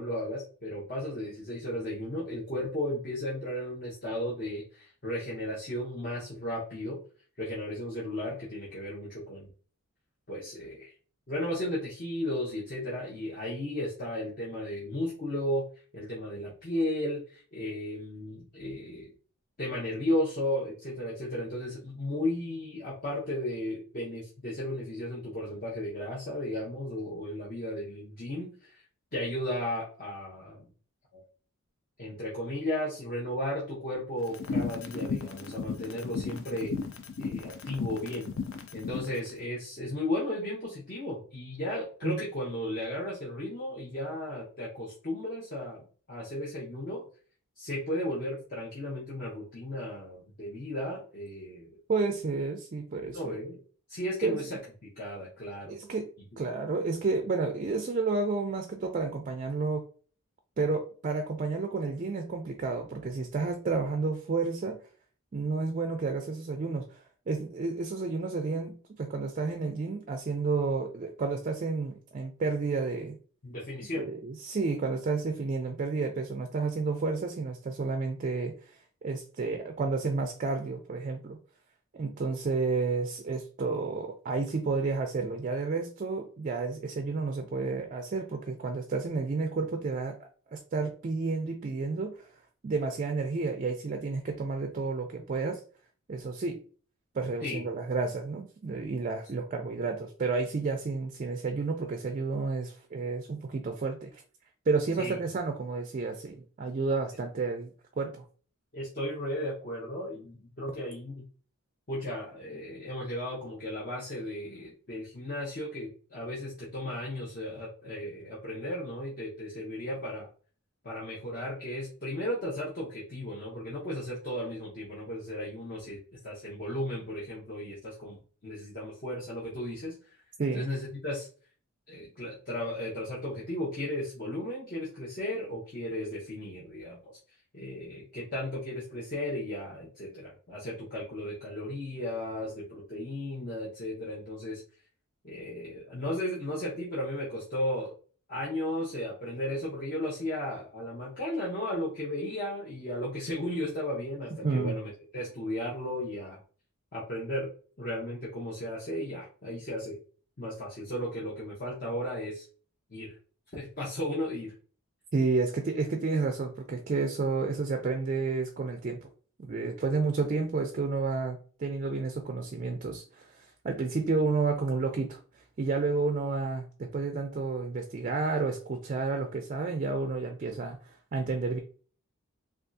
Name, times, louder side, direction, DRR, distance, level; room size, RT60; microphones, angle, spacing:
voice 1, 0.0-7.0 7.4-9.5 10.3-10.9 11.3-15.7 15.9-19.1 19.6-28.8 29.1-30.7 31.1-31.2 32.0-36.7 37.2-38.3 38.7-47.0 47.6-51.7 53.0-53.6 53.9-55.7 73.4-74.1 97.4-97.6 105.0-105.2 108.7-111.2 111.9-120.3 120.8-128.2 128.4-129.9 130.5-131.3 131.9-137.1 137.5-144.6 145.2-147.9 148.3-156.4 156.9-157.5 157.8-160.0 160.4-162.5 162.9-163.1 163.5-164.5, left 1 dB, 40° left, -5 dB, 0.8 m, -35 dB
sound 1, 34.3-39.1, left 5 dB, 60° left, 0.4 m, -34 dB
voice 2, 51.9-53.4 54.2-54.4 55.7-56.1 56.4-59.8 60.6-64.8 65.3-67.0 67.3-73.2 74.0-81.4 81.9-90.2 90.5-92.3 92.6-95.6 96.1-96.6 97.1-104.2 104.7-107.7 108.0-108.1 130.4-130.7 154.4-154.8 165.1-169.1 169.4-175.2 175.6-181.6, right 4 dB, 35° right, 5 dB, 0.3 m, -31 dB
3.4 x 2.4 x 2.6 m, 0.40 s
head